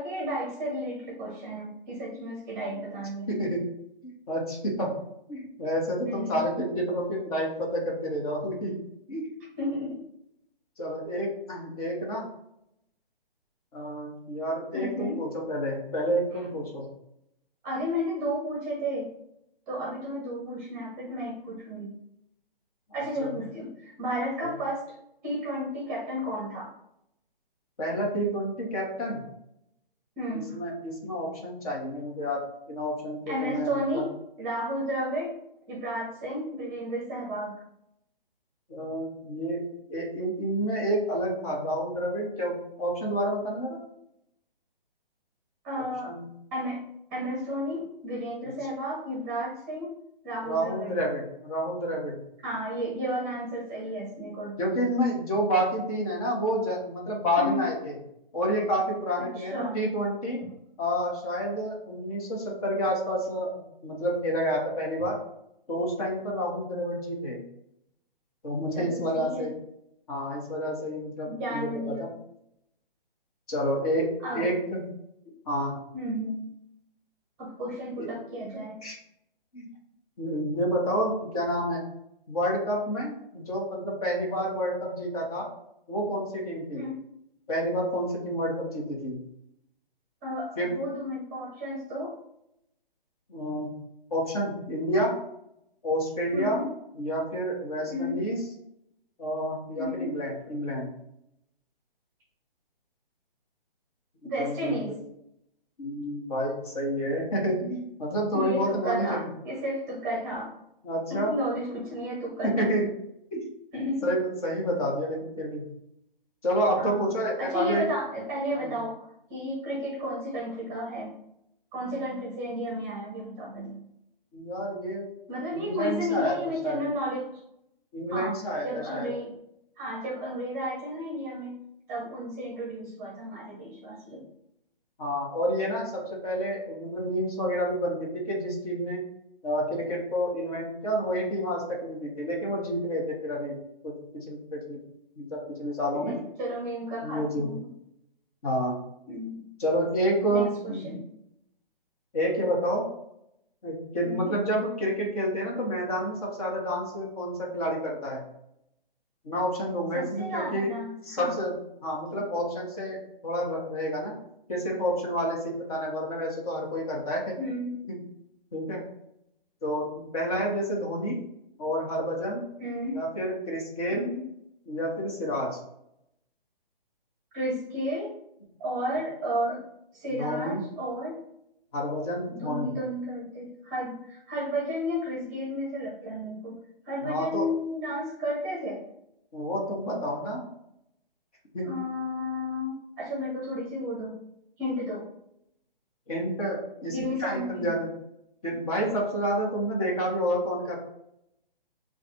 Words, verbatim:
ये डाइट से related question है कि सच में उसकी डाइट बतानी है। अच्छा, ऐसे तो तुम सारे क्रिकेटरों की डाइट पता करते रह जाओगी। चलो एक एक ना, अ, यार एक तुम पूछो, पहले पहले एक तुम पूछो। अरे मैंने दो पूछे थे, तो अभी तुम्हें दो पूछना है, फिर मैं एक पूछूंगी। अच्छा चलो अच्छा। पूछती हूँ। भारत का फर्स्ट टी ट्वेंटी कैप्टन कौन था? पहला टी ट्वेंटी कैप्टन, हम्म। इसमें इसमें ऑप्शन चाहिए मुझे यार, बिना ऑप्शन के एम तो एस मैं धोनी, मतलब। राहुल द्रविड़, युवराज सिंह, वीरेंद्र सहवाग। अ, ये ए, इन इनमें एक अलग था, राहुल द्रविड़, क्या? ऑप्शन दोबारा बताना जरा। Option. M M S Dhoni, Virendra अच्छा, सहवाग, युवराज सिंह, राहुल राहुल द्रविड़। द्रविड़, राहुल द्रविड़। हाँ, ये ये वाला आंसर सही है इसमें को। क्योंकि इनमें जो बाकी तीन है ना वो ज, मतलब बाद में आए थे, और ये काफी पुराने प्लेयर अच्छा। हैं। टी ट्वेंटी शायद उन्नीस सौ सत्तर के आसपास अ, मतलब खेला गया था पहली बार, तो उस टाइम पर राहुल द्रविड़ जी थे, तो मुझे इस चलो वजह सही से, है। हाँ इस वजह से ही मतलब ज्ञान ये मिल पता गया। था। चलो एक अब एक हाँ, हम्म हम्म, अब क्वेश्चन पुट अप किया जाए। ये बताओ क्या नाम है, वर्ल्ड कप में जो मतलब पहली बार वर्ल्ड कप जीता था, वो कौन सी टीम थी? हम्म, पहली बार कौन सी टीम वर्ल्ड कप जीती थी? अ, फिफ्थ वो दो मिनट को ऑप्शंस दो। ऑप्शन, इंडिया, ऑस्ट्रेलिया, हम्म या फिर वेस्ट हम्म इंडीज, अ, या फिर हम्म। England, England. वेस्ट जल्दी इंडीज। बताओ। हम्म, भाई सही है। मतलब थोड़ी ये बहुत तुक्का नॉलेज था, है। ये सिर्फ तुक्का था। अच्छा। नॉलेज कुछ नहीं है, तुक्का था। सही सही बता दिया लेकिन फिर भी। चलो अब तो हाँ। पूछो ए- अच्छा ये अब एक। बता, पहले ये हाँ, बताओ कि क्रिकेट कौन सी कंट्री का है? कौन सी कंट्री से इंडिया में आया, ये बताओ पहले। यार ये मतलब ये क्विज इंग्लैंड से नहीं आया है, ये था मेरी शायद, जनरल नॉलेज। इंग्लैंड हाँ, से आया जब था शायद। अंग्रेज हाँ, जब अंग्रेज आए थे ना इंडिया में, तब उनसे इंट्रोड्यूस हुआ था हमारे देशवासियों। हाँ, और ये ना सबसे पहले मतलब मीम्स वगैरह भी बनती थी कि जिस टीम ने क्रिकेट को इन्वेंट किया, और वही टीम आज तक नहीं जीती, लेकिन वो जीत गए थे फिर अभी कुछ पिछले पिछले मतलब पिछले सालों में चलो मीम का वो खात्मा जीत। हुआ। हाँ। चलो एक नेक्स्ट क्वेश्चन। एक ये बताओ कि हम्म। मतलब जब क्रिकेट खेलते हैं ना तो मैदान में सबसे ज्यादा डांस कौन सा खिलाड़ी करता है? मैं ऑप्शन दूंगा इसमें सबसे क्योंकि ज्यादा डांस, हाँ। सबसे, हाँ मतलब ऑप्शन से थोड़ा र- रहेगा ना, कि सिर्फ ऑप्शन वाले से ही बताना है, वरना वैसे तो हर कोई करता है। हम्म ठीक है, तो पहला है जैसे धोनी और हरभजन, हम्म या फिर क्रिस गेल, हम्म। या फिर सिराज। क्रिस गेल और अ, धोनी, सिराज और हरभजन, धोनी धोनी। तो नहीं करते। हर हरभजन या क्रिस गेल में से लगता है मेरे को। हाँ हरभजन तो डांस करते थे। वो तुम बताओ ना। अ, अच्छा मेरे को थोड़ी सी वो दो, हिंट दो। हिंट, गिव इसमें मी क्या सम हिंट दिया हिंट। जाए? कि भाई सबसे ज्यादा तुमने देखा भी होगा कौन कर।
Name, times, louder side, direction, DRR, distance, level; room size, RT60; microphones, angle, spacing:
voice 1, 0.0-3.3 6.1-6.4 9.6-10.0 14.7-15.2 17.6-19.1 19.7-22.0 22.9-25.0 25.2-26.7 30.2-30.6 33.3-34.1 34.4-35.3 35.7-37.6 45.6-46.2 46.5-46.8 47.1-50.0 50.2-51.0 52.4-54.6 57.4-57.6 59.2-59.8 60.4-60.5 68.8-69.5 71.2-72.1 74.2-74.5 75.9-76.5 77.4-78.8 86.7-86.9 90.2-92.1 96.3-96.7 97.9-98.1 99.7-100.1 104.2-104.9 108.3-110.5 111.1-112.8 113.7-114.1 116.8-117.1 117.4-119.0 119.3-121.1 121.7-123.8 125.3-127.4 128.1-128.4 128.6-129.3 129.8-131.5 131.9-134.3 145.9-147.7 149.1-149.4 150.3-151.0 154.0-154.3 159.9-161.4 162.1-162.2 167.4-167.7 172.6-173.0 173.9-174.3 177.3-178.1 178.6-179.6 179.9-181.2 182.3-186.5 186.8-188.8 191.6-194.1 194.6-195.1 196.9-197.7, equal, 20° right, -2 dB, 0.8 m, -33 dB
voice 2, 3.3-3.6 4.0-4.9 5.3-8.8 9.1-9.3 10.8-12.2 13.7-16.9 23.2-23.3 24.4-24.6 27.8-29.2 30.3-32.4 32.7-34.0 38.7-39.6 39.9-43.8 45.7-46.3 50.5-52.2 54.6-58.0 58.3-60.4 60.8-63.5 63.8-65.1 65.7-67.4 68.4-69.5 70.1-72.1 73.5-74.8 75.5-75.7 78.0-78.1 78.8-79.0 79.5-79.7 80.2-81.8 82.3-85.4 85.9-86.8 87.5-89.2 90.6-90.7 93.3-93.7 94.1-95.1 95.8-96.6 96.9-98.4 99.2-100.9 104.2-104.8 105.8-109.3 110.8-111.3 112.4-112.9 113.3-113.4 114.0-115.6 116.4-117.8 118.6-118.8 124.3-125.1 125.5-126.3 126.6-126.8 127.9-129.1 135.0-139.0 139.4-143.6 143.8-144.8 145.2-146.1 147.0-147.5 148.4-148.7 149.6-150.9 152.1-152.8 153.6-158.2 159.2-160.7 161.0-161.5 161.8-163.0 163.2-164.1 164.5-167.3 167.9-168.0 168.5-168.8 169.6-171.2 171.6-172.4 172.9-174.1 174.7-175.6 180.1-180.6 181.7-182.7 187.0-187.4 189.3-190.4 191.5-191.7 196.1-197.9 198.4-200.8, equal, 40° left, -2 dB, 1.3 m, -29 dB
6.3 x 2.5 x 2.6 m, 0.78 s
figure-of-eight pair, 140°, 29 cm